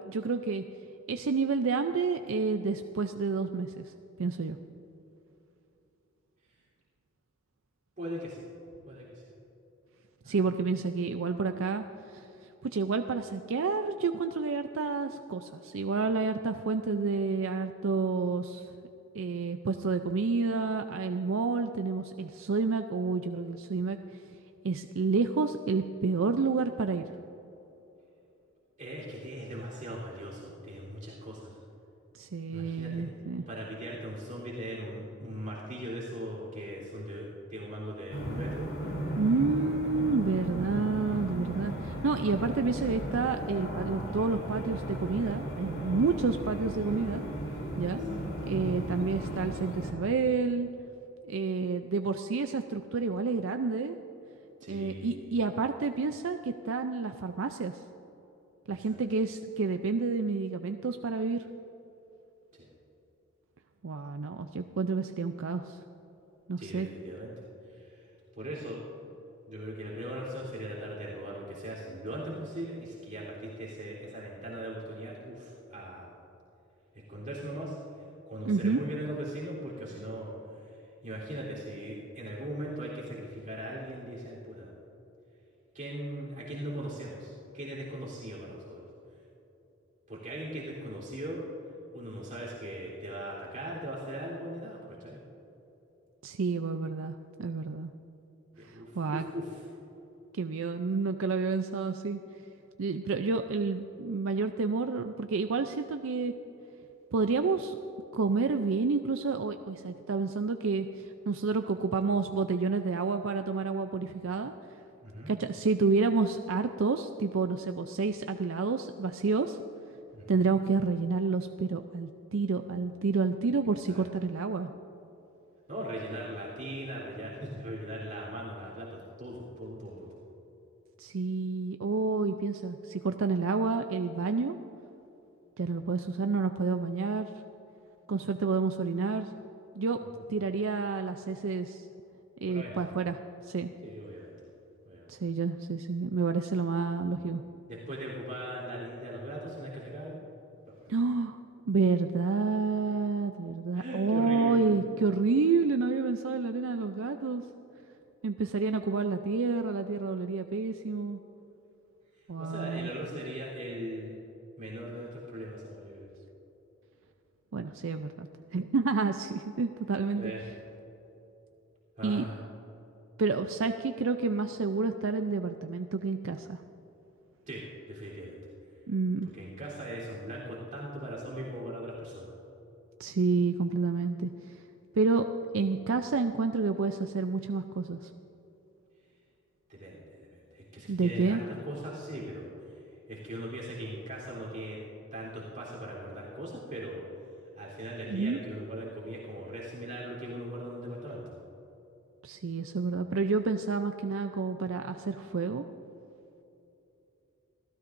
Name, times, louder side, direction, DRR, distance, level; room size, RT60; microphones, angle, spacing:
voice 1, 0.1-0.6 1.1-3.9 4.2-4.6 10.3-12.3 12.6-18.6 19.1-24.0 24.6-27.0 32.1-33.4 39.2-47.2 47.8-48.0 48.5-50.7 51.2-54.0 54.7-57.8 58.7-61.4 63.8-65.8 66.5-66.9 78.4-78.8 96.2-97.9 98.6-99.3 100.3-102.2 102.8-106.3 107.1-107.8 108.1-114.5 115.3-119.6 120.3-124.7 131.0-134.6 135.6-137.3 138.1-139.3 139.8-140.0 140.3-141.8 142.4-143.2 143.4-143.7 145.1-147.4 150.9-151.4 151.7-157.4 158.2-161.2 162.3-162.9 167.5-168.3 168.5-170.3 172.0-172.3 173.2-176.6 178.9-179.3 183.0-184.6 184.9-185.2 185.5-188.1 190.9-191.4 198.1-198.4 202.2-205.7, right 4 dB, 80° right, 7 dB, 0.5 m, -29 dB
voice 2, 8.0-8.4 8.9-9.2 10.2-10.4 28.8-31.6 32.5-33.1 33.5-38.7 48.1-48.3 54.6-55.5 58.7-59.0 62.6-62.7 66.6-68.1 68.4-69.1 69.5-76.1 77.1-77.8 78.3-80.3 80.7-84.7 85.7-88.9 90.1-91.4 91.9-95.2 98.6-99.6 115.0-115.3 120.1-120.4 123.9-124.1 125.7-130.1 142.5-143.0 143.8-144.4 144.9-145.1 147.7-150.2 153.7-154.7 162.4-164.1 164.6-166.1 170.2-170.4 172.0-172.4 177.5-178.4 179.3-182.3 189.7-192.8 193.1-194.8 195.1-197.1 197.6-201.4, equal, 40° right, -6 dB, 3.5 m, -40 dB
sound 1, 38.1-49.9, equal, 85° left, 3.4 m, -36 dB
27.0 x 16.5 x 2.6 m, 3.0 s
head